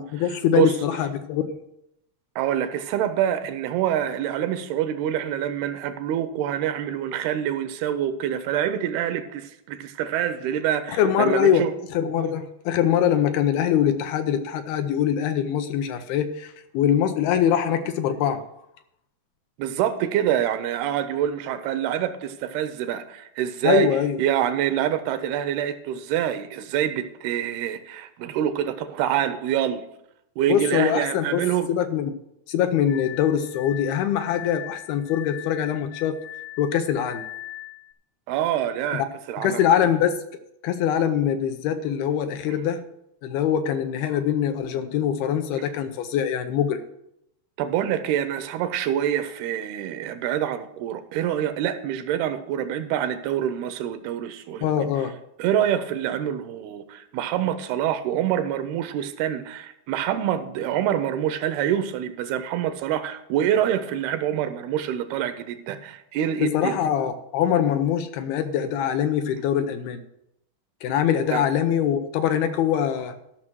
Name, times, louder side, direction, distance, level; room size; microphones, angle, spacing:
voice 1, 0.0-1.4 11.0-11.7 11.9-18.4 23.6-24.2 30.5-31.4 31.7-32.1 32.5-36.1 36.6-37.2 39.4-40.2 40.6-42.8 43.2-46.8 54.6-55.1 66.4-70.0 70.8-73.1, left 9 dB, 80° left, 2.5 m, -23 dB
voice 2, 2.4-11.7 19.6-29.8 30.4-31.7 38.3-39.6 45.6-45.7 47.6-54.7 55.4-66.8 71.3-71.4, right 10 dB, 85° right, 2.5 m, -26 dB
Glass, 32.9-37.9, left 14 dB, 60° left, 1.8 m, -39 dB
13.5 x 6.2 x 6.1 m
omnidirectional pair, 4.7 m